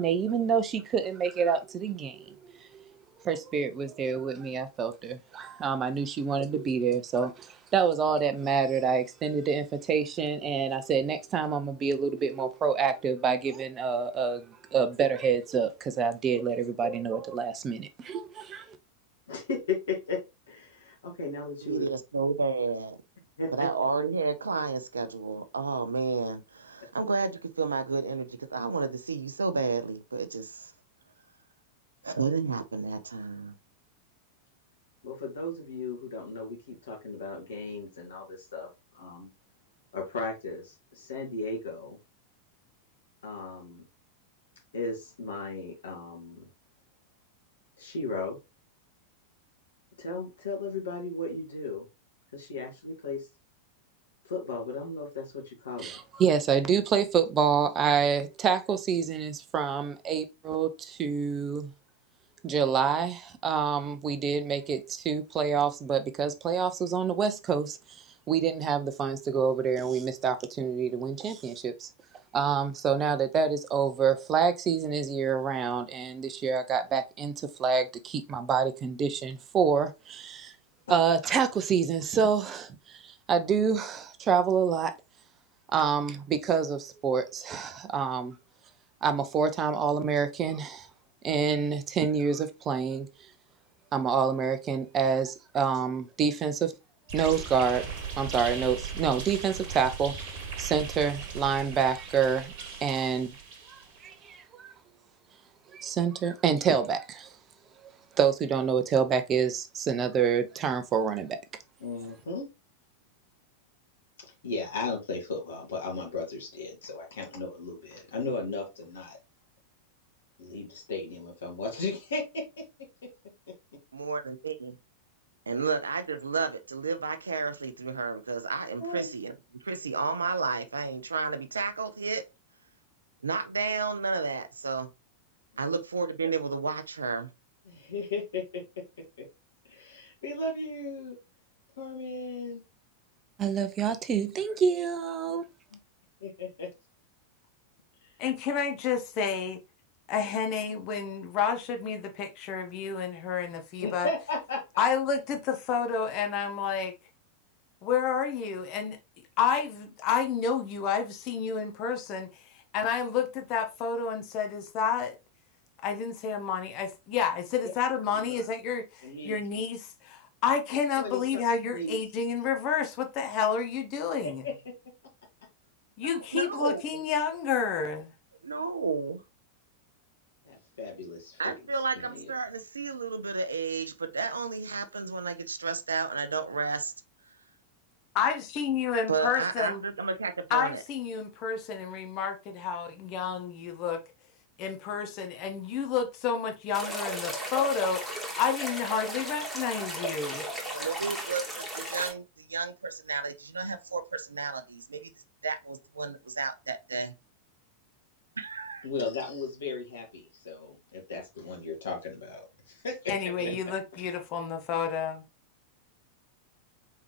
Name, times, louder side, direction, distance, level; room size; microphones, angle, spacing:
voice 1, 0.0-2.7 3.2-18.8 55.8-61.7 62.4-71.9 72.3-80.5 80.9-84.9 85.7-88.4 89.0-90.9 91.2-93.1 93.9-96.7 97.1-97.9 98.2-100.2 100.6-103.3 103.7-104.7 105.7-107.3 108.2-111.4 143.4-145.4, right 6 dB, 25° right, 0.6 m, -27 dB
voice 2, 19.3-21.9 23.4-23.7 35.0-38.7 38.9-39.3 39.9-42.0 43.2-43.8 44.7-46.5 47.8-48.4 50.0-51.9 52.3-53.3 54.2-56.0 111.8-112.5 114.2-119.2 120.4-123.1 123.5-123.6 128.8-129.1 135.5-135.8 137.7-138.6 139.0-139.3 139.7-141.2 141.8-142.6 145.7-145.8 146.2-146.7 148.0-148.1 153.8-154.6 168.1-168.5 169.0-169.4 171.0-171.2 171.7-172.0 174.2-174.9 180.4-182.3 208.8-213.3 213.9-214.0, left 3 dB, 65° left, 1.7 m, -36 dB
voice 3, 21.7-23.0 23.5-30.7 32.0-33.5 123.9-124.8 125.5-129.3 129.6-132.2 133.2-134.9 135.6-137.3 176.0-176.8 178.4-179.2 181.4-186.9 189.1-190.8 200.7-201.4 201.7-205.1 205.4-207.1 208.4-208.9 213.4-213.6, right 4 dB, 75° right, 0.5 m, -31 dB
sound 1, 97.1-104.1, right 5 dB, 50° right, 1.2 m, -38 dB
voice 4, 148.2-149.6 150.1-154.1 154.8-156.9 157.8-159.0 159.4-165.2 165.8-174.4 176.0-178.1 188.1-189.8 190.5-194.0 194.6-200.4 213.1-215.2, left 7 dB, 40° left, 1.1 m, -30 dB
sound 2, 196.7-202.1, right 1 dB, ahead, 1.7 m, -36 dB
4.6 x 3.5 x 3.1 m
figure-of-eight pair, 90°, 0 cm